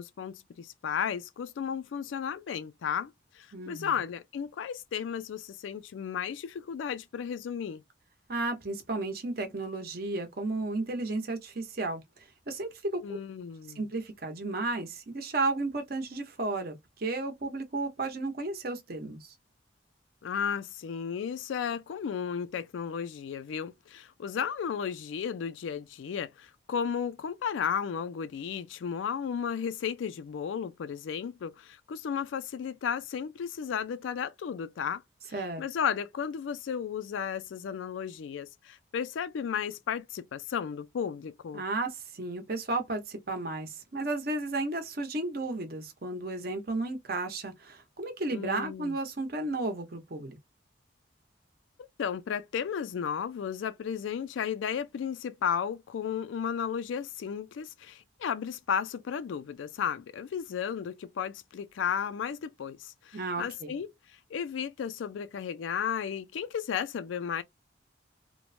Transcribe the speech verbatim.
Os pontos principais costumam funcionar bem, tá? Mas Uhum. olha, em quais temas você sente mais dificuldade para resumir? Ah, principalmente em tecnologia, como inteligência artificial. Eu sempre fico com medo de Hum, simplificar demais e deixar algo importante de fora, porque o público pode não conhecer os termos. ah, sim, isso é comum em tecnologia, viu? Usar a analogia do dia a dia, como comparar um algoritmo a uma receita de bolo, por exemplo, costuma facilitar sem precisar detalhar tudo, tá? Mas Certo. olha, quando você usa essas analogias, percebe mais participação do público? Ah, sim, o pessoal participa mais, mas às vezes ainda surgem dúvidas quando o exemplo não encaixa. Como equilibrar quando o Hum. assunto é novo para o público? Então, para temas novos, apresente a ideia principal com uma analogia simples e abre espaço para dúvidas, sabe? Avisando que pode explicar mais depois. Ah, ok. Assim, evita sobrecarregar e quem quiser saber mais.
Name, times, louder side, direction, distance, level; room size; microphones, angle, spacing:
voice 1, 0.0-7.8 13.0-13.8 20.2-35.0 35.6-41.6 48.3-49.0 52.0-63.9 64.3-67.4, left 7 dB, 85° left, 0.3 m, -34 dB
voice 2, 3.5-3.9 8.3-12.0 12.5-13.2 13.8-19.3 35.3-35.6 41.5-50.4 63.1-63.7, right 2 dB, 50° right, 0.8 m, -33 dB
3.0 x 2.1 x 2.5 m
head